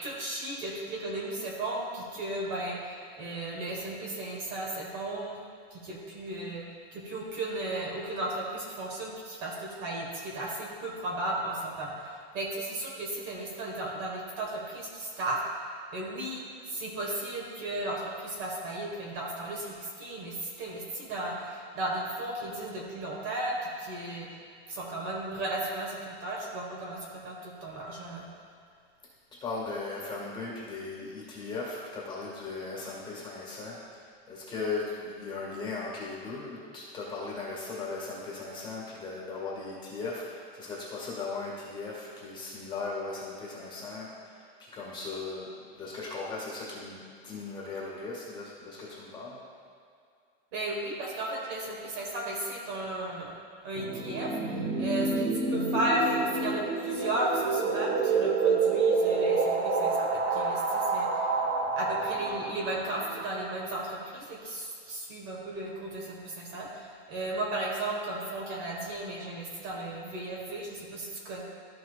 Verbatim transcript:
tout chie, que toute l'économie s'effondre, puis que ben, euh, le S and P cinq cents s'effondre, puis qu'il n'y a plus, euh, qu'il n'y a plus aucune, euh, aucune entreprise qui fonctionne et qui fasse toute faillite, ce qui est assez peu probable en ce temps. Donc, c'est sûr que si tu investis dans, dans des petites entreprises qui startent, euh, oui, c'est possible que l'entreprise fasse faillite, mais dans ce temps-là, c'est risqué. Mais si tu investis dans, dans des fonds qui existent depuis longtemps et qui, qui sont quand même relativement sécuritaires, je ne vois pas comment tu peux perdre tout ton argent. Tu parles de F M B et des E T F, puis tu as parlé du S and P cinq cents. Est-ce qu'il y a un lien entre les deux? Tu as parlé d'investir dans le S and P cinq cents et d'avoir des E T F. Serait-tu possible d'avoir un E T F qui est similaire au S and P cinq cents? Puis comme ça, de ce que je comprends, c'est ça qui diminuerait le risque de, de ce que tu me parles? Ben oui, parce qu'en fait, le S and P cinq cents, ben, c'est un, un E T F. Euh, ce que tu peux faire, il y en a plusieurs qui sont souvent qui reproduisent le S and P cinq cents, qui investissent à peu près les, les mêmes quantités dans les mêmes entreprises, qui, qui suivent un peu le cours du S and P cinq cents. Euh, moi, par exemple, comme fonds canadien, mais j'investis dans le V F V, je ne sais pas si tu connais.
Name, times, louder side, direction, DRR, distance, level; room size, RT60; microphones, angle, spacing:
voice 1, 0.0-5.4 5.7-6.6 6.9-15.4 15.9-24.3 24.7-28.3 50.5-53.3 53.6-61.3 61.8-71.4, right 1 dB, 40° right, -2 dB, 1.5 m, -35 dB
voice 2, 29.4-49.4, left 3 dB, 15° left, -5 dB, 1.7 m, -38 dB
sound 1, 53.7-63.2, right 4 dB, 70° right, 1.5 m, -28 dB
12.5 x 6.2 x 2.4 m, 2.3 s
supercardioid pair, 160°, 32 cm